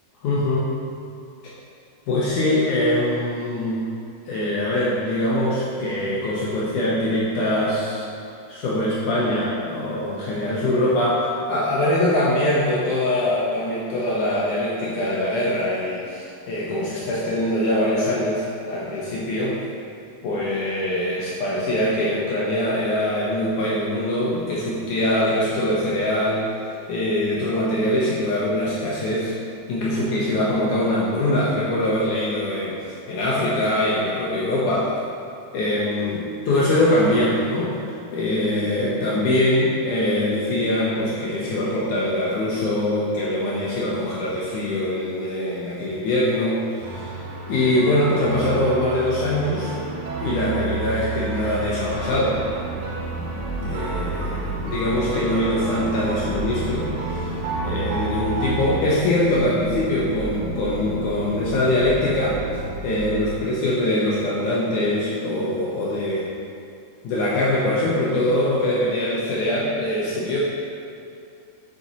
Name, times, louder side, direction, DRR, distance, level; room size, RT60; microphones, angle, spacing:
voice 1, 0.2-0.7 2.1-3.9 4.3-8.0 8.5-19.6 20.2-26.6 26.9-29.3 29.7-34.9 35.5-37.8 38.1-47.1 47.5-49.7 50.2-52.4 53.6-57.3 57.6-66.3 67.0-70.4, left 1 dB, 70° left, -6 dB, 2.0 m, -23 dB
sound 1, 46.8-58.8, right 4 dB, 75° right, 2.7 m, -31 dB
sound 2, 51.8-63.3, right 2 dB, 60° right, 1.2 m, -32 dB
6.8 x 6.2 x 4.1 m, 2.6 s
omnidirectional pair, 4.3 m